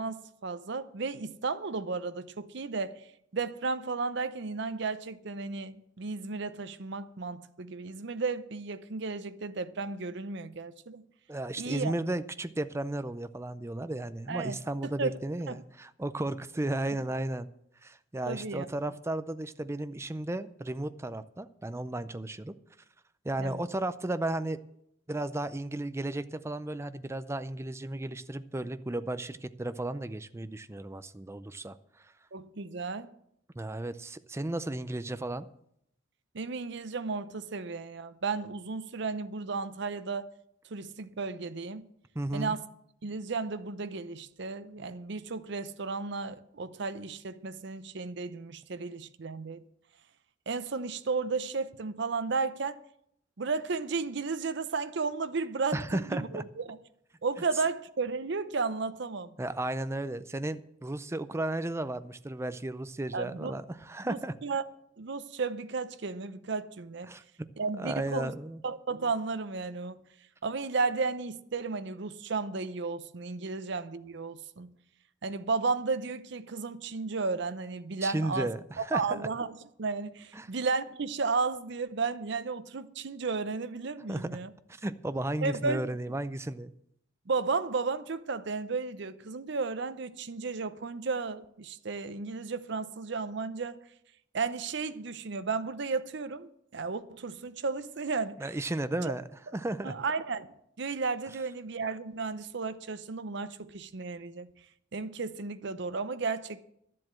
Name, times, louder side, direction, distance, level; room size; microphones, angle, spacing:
voice 1, 0.0-3.0 3.3-11.0 11.6-11.9 14.3-14.6 15.0-15.1 15.5-15.6 18.2-18.7 23.4-23.6 32.3-33.1 36.3-40.3 40.7-41.9 42.3-42.6 43.0-49.6 50.5-52.8 53.4-56.8 57.2-59.3 63.1-63.5 64.0-64.6 65.0-67.1 67.6-68.3 68.6-70.0 70.4-74.7 75.2-78.5 78.9-84.5 85.4-85.8 87.3-93.8 94.3-98.5 99.0-99.1 99.8-100.5 100.8-104.5 104.9-106.6, right 4 dB, 60° right, 0.7 m, -33 dB
voice 2, 11.3-17.5 17.8-22.6 23.2-24.6 25.1-31.8 33.6-35.5 42.2-42.6 55.7-56.4 59.4-64.3 67.1-67.2 67.8-68.6 78.0-79.3 80.3-80.5 84.1-84.4 84.8-86.7 98.4-99.2 99.5-99.9, right 1 dB, 15° right, 0.5 m, -34 dB
12.0 x 7.7 x 7.5 m
head